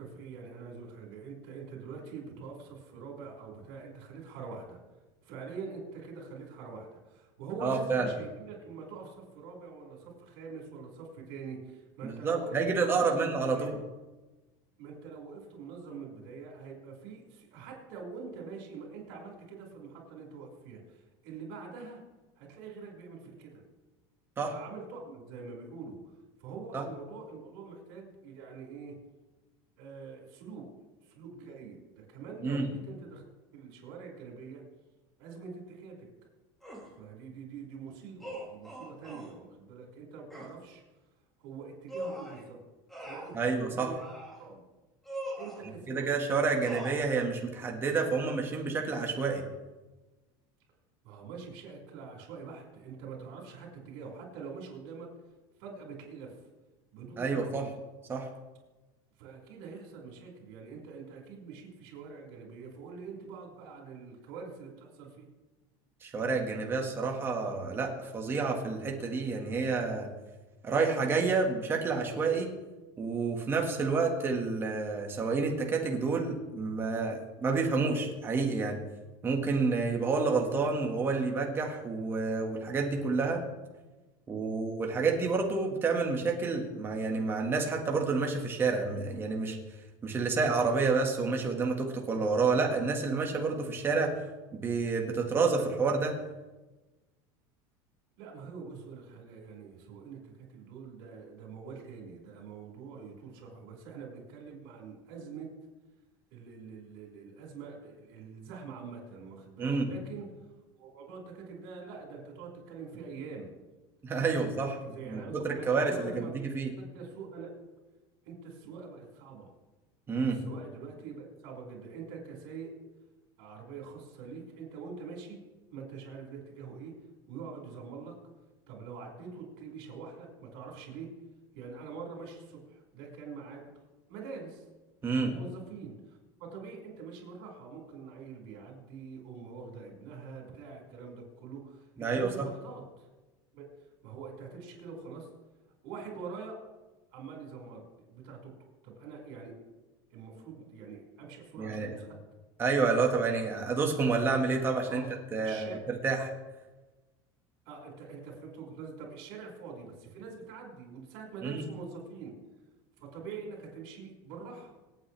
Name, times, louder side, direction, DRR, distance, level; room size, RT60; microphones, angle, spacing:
voice 1, 0.0-4.8 5.2-13.7 14.8-22.0 22.4-23.6 24.4-26.0 26.4-29.0 29.8-30.7 31.0-33.2 33.5-34.6 35.2-36.1 37.0-40.8 41.4-42.6 43.0-44.0 44.4-44.6 45.4-46.2 46.6-46.7 51.0-55.1 55.6-56.4 56.9-57.7 59.2-65.2 98.2-105.5 106.3-110.3 110.8-113.5 114.3-116.4 116.8-117.5 118.3-119.5 120.2-122.7 123.4-125.4 125.7-126.9 127.3-128.1 128.7-131.1 131.5-133.7 134.1-134.6 135.2-143.1 143.5-143.7 144.0-145.3 145.8-146.6 147.1-148.5 148.8-149.5 150.1-152.2 154.8-155.1 155.4-155.8 157.7-162.4 163.0-164.7, right 5 dB, 70° right, -1 dB, 5.5 m, -44 dB
voice 2, 7.6-8.1 12.0-13.8 24.4-24.5 26.7-26.8 32.4-32.7 43.3-43.9 45.9-49.4 57.2-57.6 58.1-58.3 66.0-70.1 70.6-72.5 73.0-78.8 79.2-83.4 84.3-89.6 90.0-94.1 94.5-96.2 109.6-109.9 114.0-114.8 115.1-116.7 120.1-120.4 135.0-135.3 142.0-142.3 151.6-151.9 152.6-155.0 155.3-156.3 161.4-161.6, right 4 dB, 20° right, 1 dB, 1.8 m, -29 dB
sound 1, 36.6-36.9 38.2-39.3 40.3-40.5 41.9-42.4 42.9-43.4 44.0-44.4 45.0-45.6 46.6-47.0, equal, ahead, 3.1 m, -41 dB
26.5 x 9.0 x 3.5 m, 1.2 s
cardioid pair, 160°, 12 cm